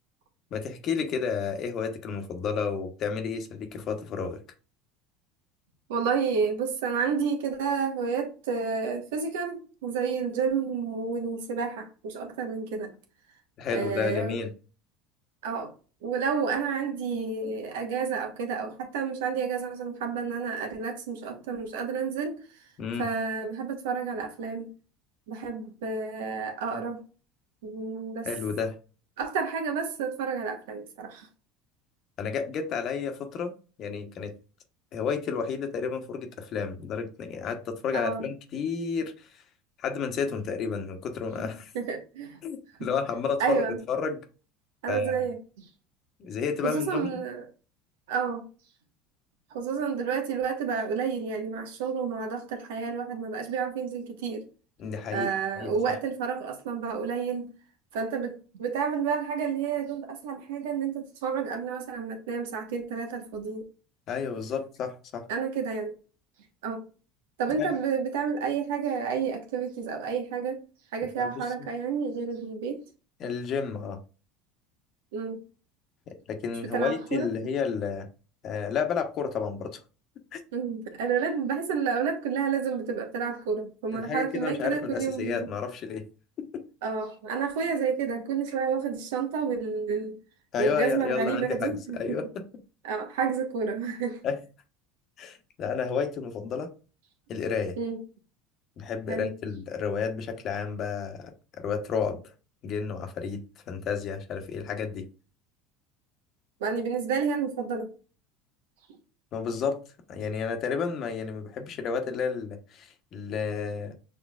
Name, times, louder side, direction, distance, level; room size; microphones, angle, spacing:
voice 1, 0.5-4.4 13.6-14.5 22.8-23.1 28.2-28.8 32.2-33.5 33.8-34.3 34.9-39.4 39.8-41.7 42.4-44.2 44.9-45.1 46.2-47.2 54.8-55.3 55.5-55.8 64.1-65.3 67.6-67.7 71.2-71.7 73.2-74.0 76.1-78.1 78.4-79.8 80.3-80.4 83.9-86.0 86.4-86.6 90.5-92.4 94.2-94.4 95.2-96.7 97.3-97.8 98.8-102.2 102.6-105.1 109.3-109.8 110.1-114.0, left 6 dB, 50° left, 1.0 m, -31 dB
voice 2, 5.9-12.9 13.7-14.4 15.4-15.7 16.0-22.4 23.0-24.7 25.3-27.0 27.6-28.3 29.2-31.3 37.9-38.2 41.7-42.4 42.8-42.9 43.4-43.8 44.8-45.6 46.6-47.4 48.1-48.5 49.5-54.4 55.1-57.5 57.9-63.6 65.3-65.9 66.6-66.8 67.4-70.6 70.9-72.8 75.1-75.4 76.7-77.3 80.5-85.5 86.8-90.2 90.6-92.2 92.8-94.2 97.8-98.0 99.1-99.3 106.6-107.9, right 6 dB, 85° right, 1.2 m, -30 dB
6.2 x 3.1 x 2.4 m
supercardioid pair, 100°, 0 cm